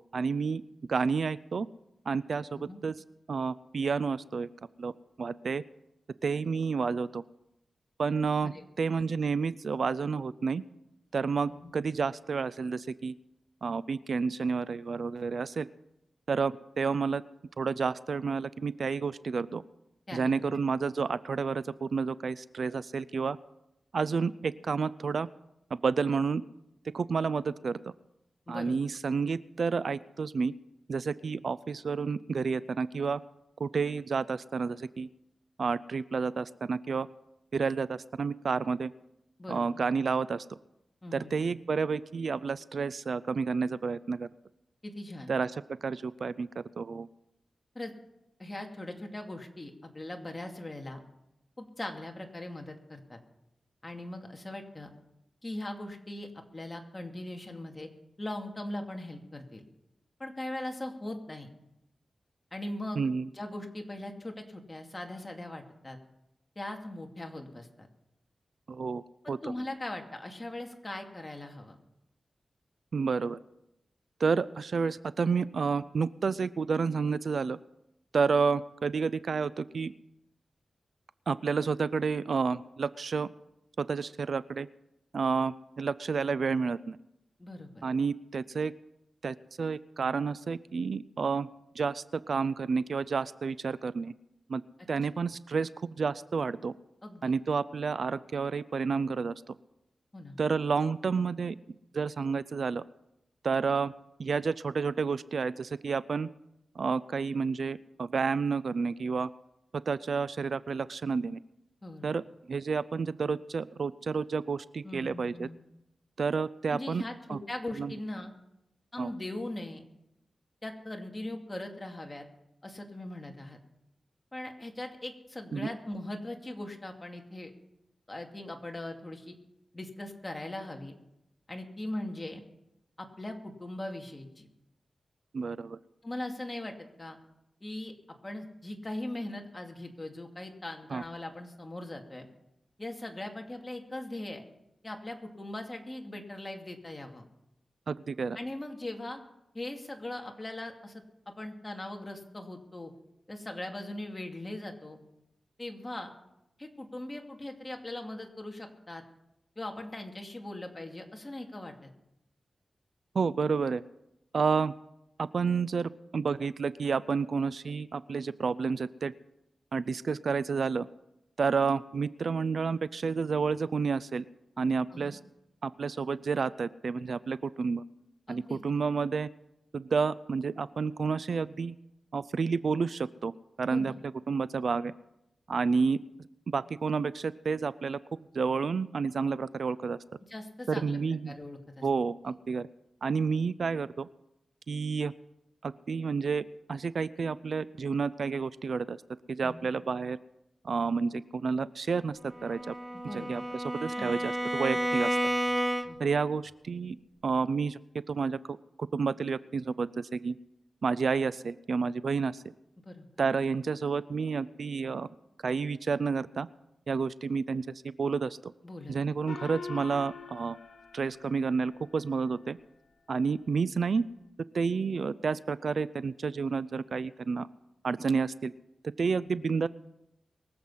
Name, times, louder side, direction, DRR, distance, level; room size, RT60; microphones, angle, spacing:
voice 1, 0.1-0.6 0.9-1.7 2.1-2.9 3.3-4.5 4.8-4.9 5.2-5.6 6.2-7.2 8.0-10.6 11.1-13.1 13.6-15.7 16.3-17.2 17.6-19.6 20.1-23.4 23.9-25.3 25.7-26.4 26.9-27.9 28.5-30.5 30.9-33.2 33.6-35.1 35.6-37.1 37.5-38.9 39.5-40.4 41.1-44.3 45.3-45.5 45.8-46.5 46.8-47.1 63.0-63.3 68.7-69.0 69.3-69.5 72.9-73.4 74.2-77.6 78.1-79.9 81.3-83.3 83.8-84.7 85.1-87.0 87.8-88.7 89.2-91.5 91.8-94.1 94.5-94.6 94.9-96.7 97.2-99.3 100.4-101.6 101.9-102.8 103.4-103.9 104.2-106.3 106.8-109.3 109.9-111.4 112.0-112.2 112.5-115.5 116.2-117.0 117.3-117.4 117.8-117.9 119.0-119.1 125.5-125.7 135.3-135.8 140.9-141.0 147.9-148.4 163.1-163.8 164.3-164.7 165.2-169.1 169.7-170.9 171.4-174.3 174.6-175.2 175.6-177.8 178.3-179.3 179.7-181.7 182.1-183.3 183.6-184.9 185.5-186.0 186.5-188.0 188.3-190.0 190.7-191.3 191.8-192.7 193.0-194.1 194.7-195.1 195.6-196.4 196.7-199.0 199.3-200.2 200.6-202.7 203.3-205.2 206.0-207.0 207.2-207.8 208.1-208.4 208.9-210.4 210.8-212.4 213.2-215.1 215.4-216.5 216.9-218.5 218.9-220.6 220.9-222.6 223.1-224.0 224.5-227.5 227.8-228.5 229.0-229.7, right 5 dB, 75° right, 18 dB, 0.4 m, -30 dB
voice 2, 20.1-20.6 28.5-28.8 39.4-39.7 41.0-41.5 44.8-45.3 47.7-47.9 48.4-51.0 51.6-53.2 53.8-54.9 55.4-57.9 58.2-59.7 60.2-61.5 62.5-63.0 63.3-66.0 66.6-67.9 69.2-71.8 87.4-87.8 97.0-97.3 100.1-100.4 111.8-112.1 114.8-115.6 116.7-118.3 118.9-119.8 120.6-122.3 122.6-123.6 124.3-127.5 128.1-129.4 129.7-130.9 131.5-132.4 133.0-134.5 136.0-136.7 137.0-137.2 137.6-137.9 138.2-142.3 142.8-144.4 144.8-147.3 148.3-149.2 149.5-151.0 151.4-152.9 153.3-155.0 155.6-156.1 156.6-159.0 159.6-161.9 174.9-175.2 178.3-178.6 183.7-184.0 190.3-191.0 191.3-191.9 199.4-199.7 202.9-203.3 204.0-204.2 204.7-205.0 205.9-206.0 212.8-213.1 218.6-219.0 229.2-229.5, left 1 dB, 25° left, 3 dB, 2.4 m, -40 dB
Bowed string instrument, 202.3-206.2, right 1 dB, 20° right, 0.8 m, -31 dB
Gong, 219.3-222.2, left 4 dB, 80° left, 0.9 m, -44 dB
23.0 x 7.8 x 5.7 m, 0.85 s
cardioid pair, 60°, 0 cm